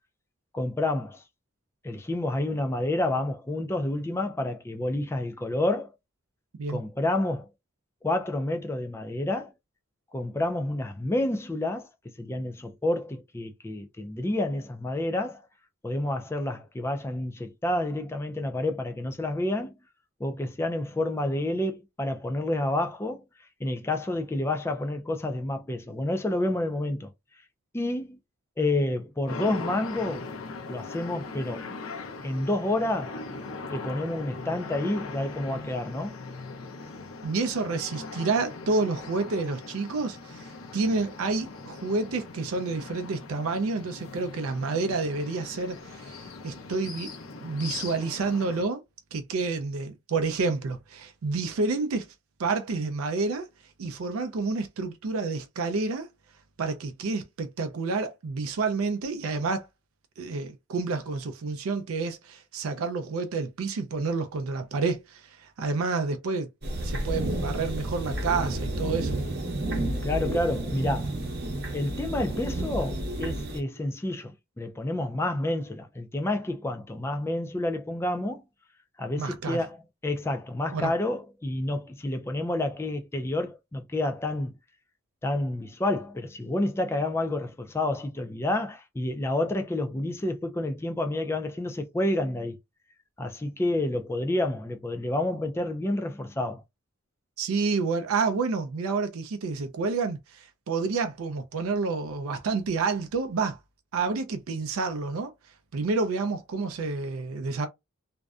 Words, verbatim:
compramos, elegimos ahí una madera, vamos juntos de última para que vos elijas el color. Bien. Compramos cuatro metros de madera, compramos unas ménsulas, que serían el soporte que, que tendrían esas maderas. Podemos hacerlas que vayan inyectadas directamente en la pared para que no se las vean, o que sean en forma de L para ponerles abajo, en el caso de que le vaya a poner cosas de más peso. Bueno, eso lo vemos en el momento. Y eh, por dos mangos lo hacemos, pero en dos horas le ponemos un estante ahí y a ver cómo va a quedar, ¿no? ¿Y eso resistirá todos los juguetes de los chicos? Tienen, hay juguetes que son de diferentes tamaños, entonces creo que la madera debería ser, estoy vi, visualizándolo, que queden de, por ejemplo, diferentes partes de madera y formar como una estructura de escalera para que quede espectacular visualmente y además eh, cumplas con su función, que es sacar los juguetes del piso y ponerlos contra la pared. Además, después se puede barrer mejor la casa y todo eso. Claro, claro. Mirá, el tema del peso es, es sencillo. Le ponemos más ménsula. El tema es que cuanto más ménsula le pongamos, a veces queda... Exacto, más bueno. caro, y no, si le ponemos la que es exterior, no queda tan, tan visual. Pero si vos necesitas que hagamos algo reforzado, así te olvidás. Y la otra es que los gurises después con el tiempo, a medida que van creciendo, se cuelgan de ahí. Así que lo podríamos, le, pod le vamos a meter bien reforzado. Sí, bueno. Ah, bueno, mira, ahora que dijiste que se cuelgan, podríamos ponerlo bastante alto. Va, habría que pensarlo, ¿no? Primero veamos cómo se desarrolla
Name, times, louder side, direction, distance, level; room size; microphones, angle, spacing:
voice 1, 0.5-1.2 1.8-5.9 6.7-7.5 8.0-9.5 10.1-11.9 12.2-15.4 15.8-19.7 20.2-23.2 23.6-27.1 27.7-28.2 28.6-30.3 30.7-31.7 32.2-33.2 33.7-36.2 70.0-71.2 71.7-78.4 79.0-84.6 85.2-92.6 93.2-96.6, left 1 dB, 10° left, 0.3 m, -29 dB
sound 1, 29.3-48.6, left 3 dB, 85° left, 0.6 m, -40 dB
voice 2, 37.2-46.2 46.4-47.1 47.4-48.8 49.1-52.1 52.4-53.5 53.8-56.1 56.6-59.7 60.2-66.5 66.8-69.2 79.2-79.6 80.7-80.9 97.4-103.6 103.9-105.3 105.7-107.7, right 4 dB, 90° right, 0.4 m, -29 dB
sound 2, 66.6-73.6, right 1 dB, 50° right, 0.8 m, -31 dB
2.5 x 2.1 x 2.3 m
head